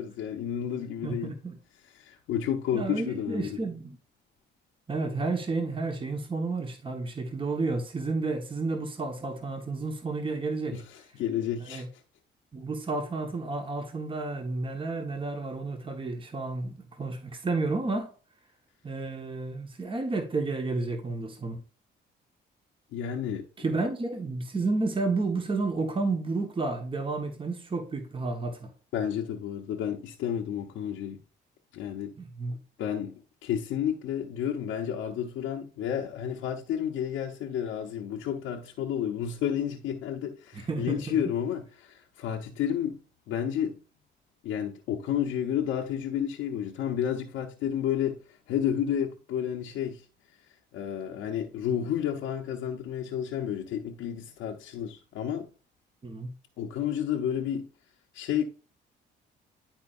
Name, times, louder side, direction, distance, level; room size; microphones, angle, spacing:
voice 1, 0.0-1.3 1.9-3.6 10.7-11.9 22.9-23.4 28.9-31.2 31.7-32.1 32.8-43.0 43.3-43.8 44.4-50.0 50.7-55.5 56.6-57.7 58.1-58.4, left 9 dB, 90° left, 0.8 m, -31 dB
voice 2, 1.0-1.5 2.7-4.0 4.9-10.8 11.7-11.9 12.5-18.1 18.8-21.6 23.6-28.7 32.2-32.6 40.5-41.2 56.0-56.3, right 3 dB, 25° right, 1.2 m, -31 dB
10.5 x 4.5 x 2.5 m
cardioid pair, 90°, 20 cm